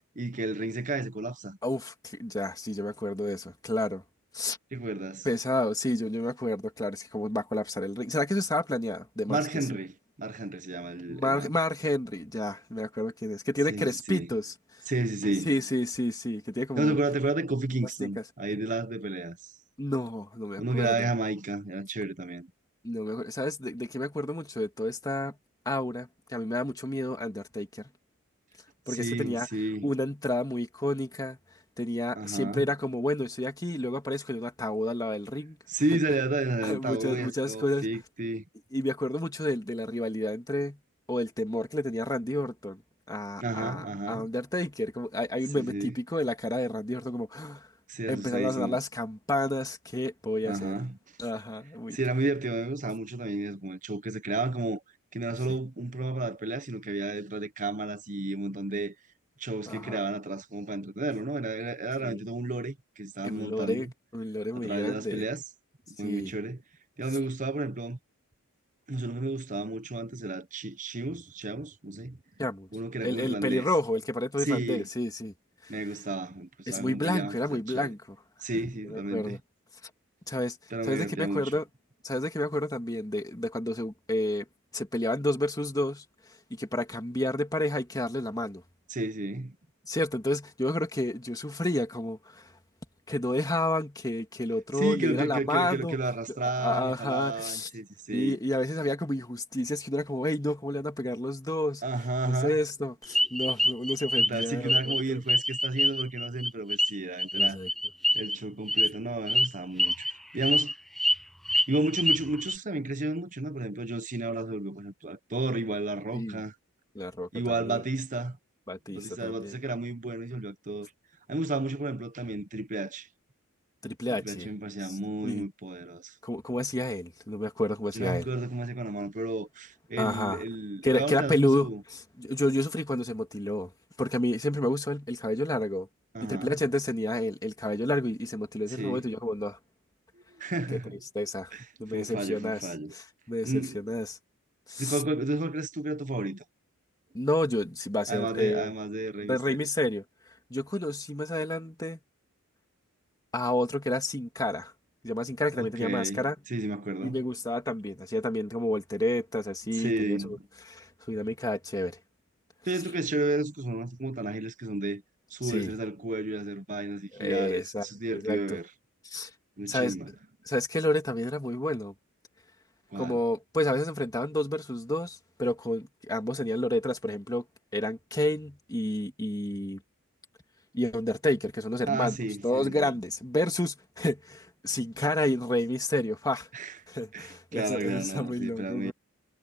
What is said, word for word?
y que el ring se cae, se colapsa. Uf, que- ya, sí, yo me acuerdo de eso, claro. ¿Te acuerdas? Pesado, sí, yo, yo me acuerdo, claro, es que cómo va a colapsar el ring. ¿Será que eso estaba planeado? De más Mark que sí. Henry. Mark Henry se llama el, el Mark, man. Mark Henry, ya, me acuerdo quién es. Que tiene Sí, sí, sí. crespitos. Sí, sí, sí. Sí, sí, sí, sí, que tiene No, ¿te como acuerdas, te acuerdas de Kofi Kingston? pasticas. Ahí de las de peleas. No, no me Uno que era de acuerdo. Jamaica, era chévere también. No me acuerdo. ¿Sabes de, de qué me acuerdo mucho? De toda esta aura, que a mí me da mucho miedo Undertaker. Porque es que Sí, tenía sí. una entrada muy icónica. Tenía, siempre Ajá. era como, bueno, estoy aquí y luego aparezco en un ataúd al lado del ring. Sí, salía de Muchas, ataúdes, muchas todo cosas. ficti. Y me acuerdo mucho de, de la rivalidad entre, o el temor que le tenía Randy Orton a, Ajá, a, a ajá. Undertaker. Como, hay, hay un Sí, meme sí. típico de la cara de Randy Orton como "Ah, Sí, empezando a sonar asustadísimo. las campanas, ¿qué voy a hacer?" Ajá. Ajá, muy Sí, era muy divertido. Me gustaba mucho también eso, como el show que se creaba, como que no era sí. solo un programa para dar peleas, sino que había detrás de cámaras y un montón de shows que Ajá, creaban atrás como para entretenerlo, ¿no? Era, era, era realmente sí. todo un lore que se estaban Un lore, montando un lore a muy través de las grande. peleas. Muy, muy Sí. chévere. Digamos, me gustaba, por ejemplo, no sé, uno que me gustaba mucho antes era Chi- Sheamus, Sheamus, no sé. Veamos. Uno que era El, como el irlandés. pelirrojo, el que parece todo irlandés, Sí, sí, sí. me gustaba, me Es gustaba muy cómo blanco, peleaba, era muy era chévere. blanco. Sí, sí, Yo me acuerdo. totalmente. ¿Sabes? Pero me ¿Sabes de qué me divertía mucho. acuerdo? ¿Sabes de qué me acuerdo también? De, de cuando se, eh, se peleaban dos versus dos y que para cambiar de pareja hay que darle la mano. Sí, sí. ¿Cierto? Entonces yo me acuerdo que yo sufría como que no dejaban que, que el otro Sí, le que, diera que, la que, que, que, que mano. lo arrastraban y Ajá. jalaban. Sí, sí, sí. Y, y a veces había como injusticias que uno era como, hey, no, ¿cómo le van a pegar los dos? Ajá, ¿Qué es ajá. esto? No, uno se Total, sí ofendía que uno era un como, bien, montón. pues, ¿qué está haciendo? ¿Por qué no hacen? Pero pues sí, realmente era Exacto. el show completo. No, me gustaba mucho. Digamos, igual mucho, mucho, muchos también crecieron mucho, ¿no? Por ejemplo, John Cena ahora se volvió, por ejemplo, actor, igual La Sí. Roca, La Roca igual también. Batista. Batista Batista, Batista también. que era muy bueno y se volvió actor. A mí me gustaba mucho, por ejemplo, también Triple H. Triple Triple H H. me parecía muy, Uy, muy poderoso. ¿cómo, cómo hacía él? No me acuerdo cómo Yo no hacía me él. acuerdo cómo hacía con la mano, pero el, Ajá. el, Que era, que digamos, era era como peludo. su... Yo, yo, yo sufrí cuando se motiló. Porque a mí siempre me gustó el, el cabello largo. Y Triple Ajá, H antes tenía el, el cabello largo y, y se motiló en ese momento. Y sí. yo como, no, qué tristeza. Me Fue un fallo, fue un decepcionas. fallo. Me Mm, decepcionas. ¿de cuál, cuál- entonces, ¿cuál crees tú que era tu favorito? No, yo sí va a ser Además de, eh, además de Rey de Rey Mysterio. Misterio. Yo conocí más adelante a otro que era Sin Cara. Se llama Sin Cara, que también Ok, tenía máscara. sí, sí, me Y acuerdo. me gustaba también. Hacía también como volteretas, así. Tenía su, Sí. su dinámica chévere. Sí, siento que es chévere ver esos que son así como tan ágiles que son de subirse Sí, al cuello y hacer vainas y girar. Es, eso es exacto, divertido de exacto. ver. Muy ¿Sabes? chimba. ¿Sabes que Lore también era muy bueno? ¿Cuál? Como, pues a veces se enfrentaban dos versus dos, pero con ambos tenían loretras, por ejemplo, eran Kane y, y, y Undertaker, que son los Ah, hermanos, sí, sí, todos sí, sí. grandes, versus Sin Cara y Rey Misterio. ¡Ja! Eso, Claro, eso claro, está no, muy sí, pero loco.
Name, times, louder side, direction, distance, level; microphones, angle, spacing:
voice 1, 0.1-1.6 4.7-5.3 9.3-11.5 13.7-14.3 14.9-15.5 16.8-19.5 20.6-22.5 28.9-29.9 32.1-32.6 35.7-38.4 43.4-44.3 45.6-45.9 47.9-48.8 50.4-51.0 51.9-54.8 55.1-58.9 59.4-63.9 64.5-65.4 66.0-66.6 67.0-68.0 68.9-72.2 72.7-73.7 74.4-74.9 75.7-77.9 78.4-79.4 80.7-81.6 88.9-89.6 94.7-98.4 101.8-102.6 104.2-107.6 108.1-110.1 110.3-110.7 111.5-116.5 117.3-118.4 118.9-120.9 121.3-123.1 124.1-126.1 127.9-131.8 136.1-136.5 138.7-139.0 140.1-141.0 141.5-142.9 143.4-143.8 144.8-146.4 148.1-149.6 155.5-157.2 159.7-160.4 162.6-165.0 165.3-168.7 169.6-170.1 172.9-173.2 181.9-182.9 186.5-186.7 187.1-188.9, right 2 dB, 35° right, 1.1 m, -32 dB
voice 2, 1.6-4.0 4.3-4.6 5.2-9.4 11.1-14.5 15.4-17.0 18.0-18.1 19.8-21.1 22.8-25.4 25.7-27.8 28.9-29.5 29.8-31.4 31.8-35.6 36.6-37.9 38.7-40.8 41.1-42.8 43.1-47.7 48.1-50.7 51.2-52.0 59.7-60.0 62.0-62.2 63.2-63.9 64.1-65.2 66.0-66.3 72.4-72.7 73.0-75.3 75.6-75.7 76.7-78.2 78.8-79.4 80.3-80.6 80.9-81.6 82.0-84.4 84.7-86.0 86.5-88.6 89.9-92.5 93.1-96.0 96.6-97.7 98.1-101.8 102.3-105.2 107.3-107.7 116.1-116.4 116.9-117.3 117.6-117.8 118.7-119.5 123.8-124.5 124.8-125.0 125.2-125.4 126.2-128.3 130.0-130.4 130.8-133.7 134.0-135.9 136.2-139.6 140.7-140.8 141.1-141.5 141.8-144.2 144.7-145.0 147.1-148.7 149.2-150.0 150.5-152.0 153.3-154.7 155.0-156.3 157.0-160.2 160.7-162.0 165.4-165.7 167.1-167.9 168.1-168.6 169.0-169.3 169.7-170.0 170.5-171.9 173.0-177.4 177.7-179.8 180.7-182.1 182.4-186.5 186.9-188.9, left 1 dB, 15° left, 2.5 m, -30 dB
sound 1, 103.2-105.0 105.3-108.4 108.7-108.9 109.3-109.5 109.8-110.1 110.4-111.2 111.5-112.5, equal, ahead, 0.6 m, -25 dB
head